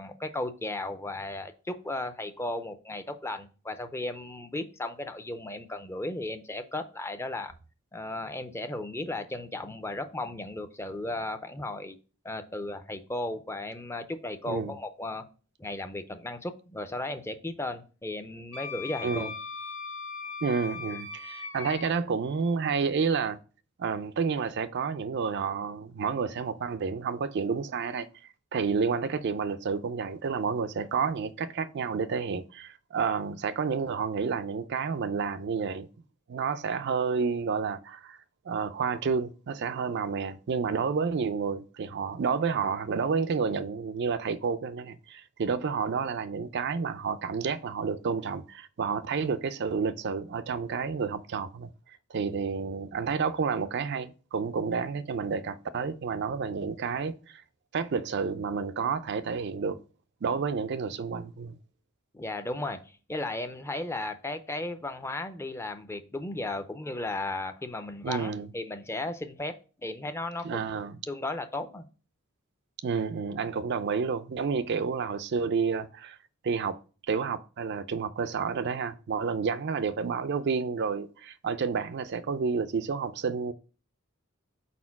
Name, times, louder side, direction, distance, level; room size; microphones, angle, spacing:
voice 1, 0.0-7.5 7.9-12.0 12.2-15.2 15.6-19.3 62.1-70.6 71.1-71.8, left 2 dB, 10° left, 0.5 m, -35 dB
Wind instrument woodwind instrument, 18.5-21.9, left 5 dB, 70° left, 1.5 m, -39 dB
voice 2, 19.0-19.3 20.4-23.4 23.8-28.1 28.5-35.9 36.3-38.2 38.5-51.7 52.1-57.4 57.7-59.8 60.2-61.5 68.0-68.5 70.4-70.9 72.8-76.2 76.4-76.8 77.1-83.5, right 5 dB, 55° right, 0.4 m, -30 dB
4.5 x 4.2 x 5.7 m
head